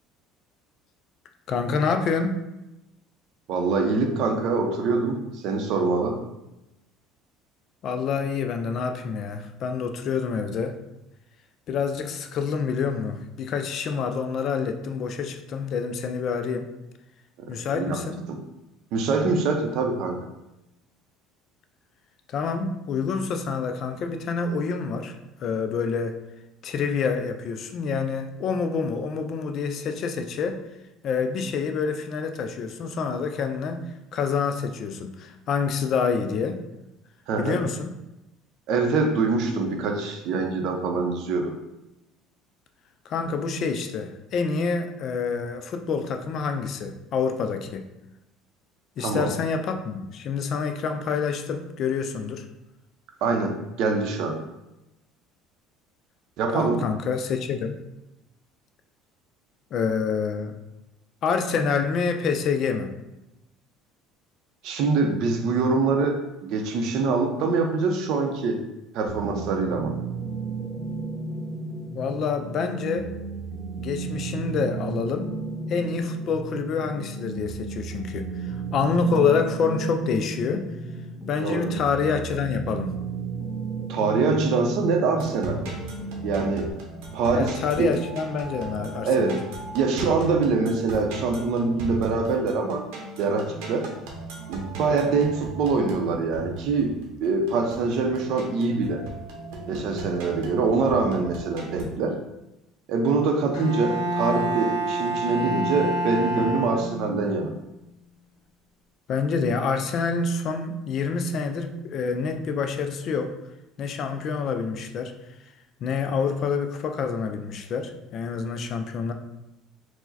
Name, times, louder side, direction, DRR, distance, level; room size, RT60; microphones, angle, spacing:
voice 1, 1.5-2.4 7.8-10.8 11.7-16.7 17.5-18.2 22.3-26.2 26.6-30.6 31.0-33.8 34.1-36.6 37.4-37.9 43.1-47.9 49.0-52.5 56.5-57.8 59.7-60.5 61.2-62.9 71.9-73.1 73.8-75.3 75.7-80.7 81.3-83.0 87.3-89.4 109.1-113.4 113.8-115.1 115.8-119.1, left 5 dB, 40° left, 7 dB, 0.3 m, -27 dB
voice 2, 3.5-5.2 5.4-6.2 17.7-18.0 18.3-18.4 18.9-20.2 37.3-37.6 38.7-41.5 49.0-49.3 53.2-54.4 56.4-56.8 64.6-68.6 68.9-69.9 81.4-81.6 83.9-85.6 86.2-86.7 87.1-87.9 89.0-89.4 89.7-92.8 93.2-93.9 94.5-96.9 97.2-99.0 99.7-102.2 102.9-107.5, right 4 dB, 50° right, 4 dB, 0.6 m, -24 dB
sound 1, 69.1-86.7, right 4 dB, 10° left, 0.7 m, -34 dB
sound 2, 85.1-101.8, right 2 dB, 90° right, 0.9 m, -37 dB
Bowed string instrument, 103.5-107.3, right 2 dB, 80° left, 0.7 m, -27 dB
4.7 x 2.1 x 4.0 m, 0.94 s
cardioid pair, 165°, 0 cm